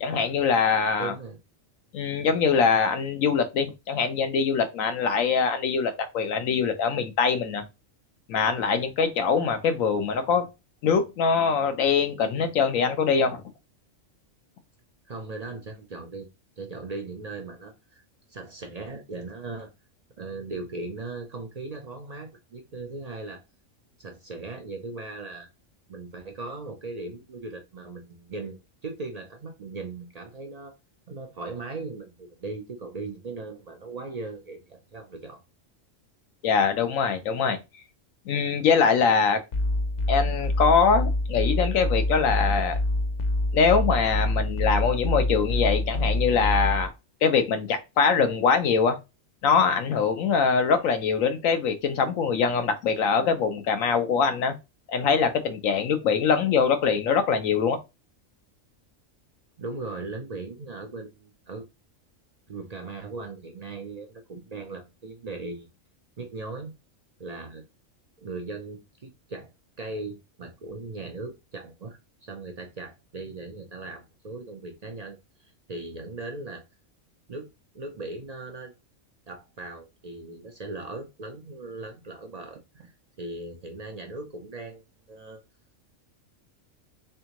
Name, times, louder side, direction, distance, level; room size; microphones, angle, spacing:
voice 1, 0.0-1.1 1.9-7.6 8.3-10.5 10.8-13.4 36.4-37.6 38.3-39.4 40.1-42.8 43.5-46.9 47.2-49.0 49.4-54.5 54.9-57.8, left 5 dB, 90° left, 1.1 m, -23 dB
voice 2, 1.0-1.4 15.1-16.3 16.6-18.0 18.3-19.7 20.2-23.4 24.0-25.5 25.9-30.7 31.1-35.4 59.6-61.7 62.5-65.7 66.2-66.7 67.2-67.6 68.2-69.5 69.8-75.2 75.4-76.6 77.3-78.7 79.3-85.4, right 3 dB, 60° right, 0.4 m, -38 dB
sound 1, 39.5-46.9, left 1 dB, 60° left, 0.4 m, -26 dB
3.5 x 3.4 x 2.9 m
omnidirectional pair, 1.3 m